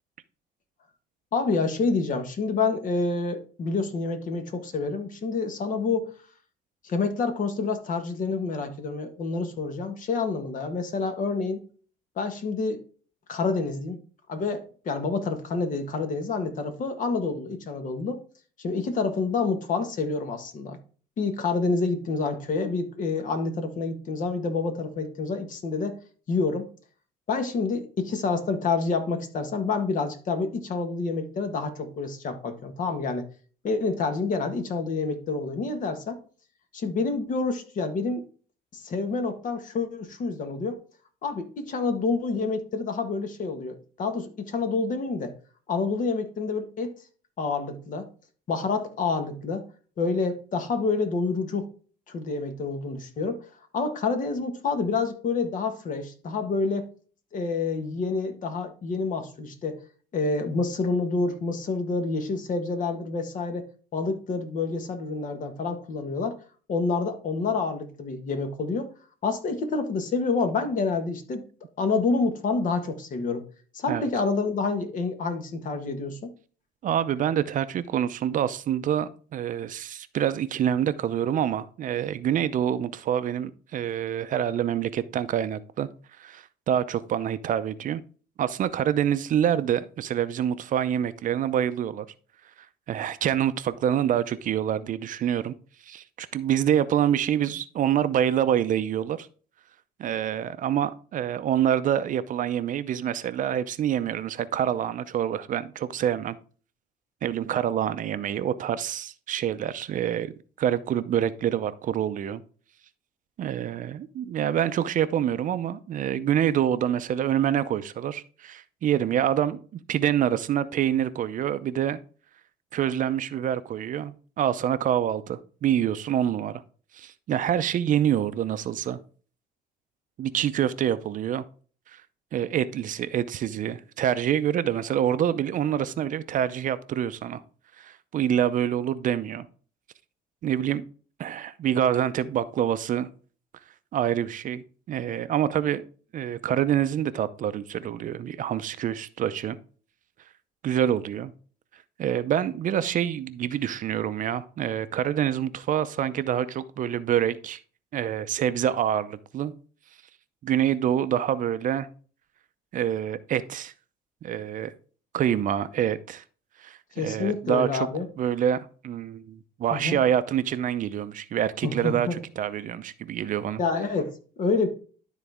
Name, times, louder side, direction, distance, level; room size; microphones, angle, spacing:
voice 1, 1.3-6.1 6.8-11.6 12.2-12.8 13.3-14.0 14.3-18.2 18.6-20.8 21.2-26.0 26.3-26.7 27.3-33.2 33.6-36.2 36.7-38.2 38.7-40.8 41.2-45.3 45.7-46.9 47.4-48.1 48.5-49.6 50.0-51.7 52.1-53.4 53.7-56.9 57.3-59.8 60.1-63.7 63.9-66.4 66.7-68.9 69.2-71.4 71.8-73.4 73.7-76.3 166.9-168.1 169.7-170.0 171.6-172.2 173.6-174.7, left 4 dB, 50° left, 1.6 m, -28 dB
voice 2, 76.8-85.9 86.2-88.0 88.4-92.1 92.9-95.5 95.9-99.3 100.0-106.4 107.2-112.4 113.4-119.6 119.9-122.0 122.7-126.6 126.9-129.0 130.2-131.4 131.9-132.0 132.3-137.4 137.8-139.5 140.4-140.8 141.2-143.1 143.9-144.6 144.9-145.8 146.1-149.6 150.6-151.3 152.0-157.6 157.9-159.5 160.4-161.9 162.7-163.7 164.2-164.7 165.1-166.2 166.6-167.9 168.2-173.6, right 10 dB, 50° right, 0.6 m, -26 dB
12.0 x 4.0 x 3.5 m
cardioid pair, 110°, 17 cm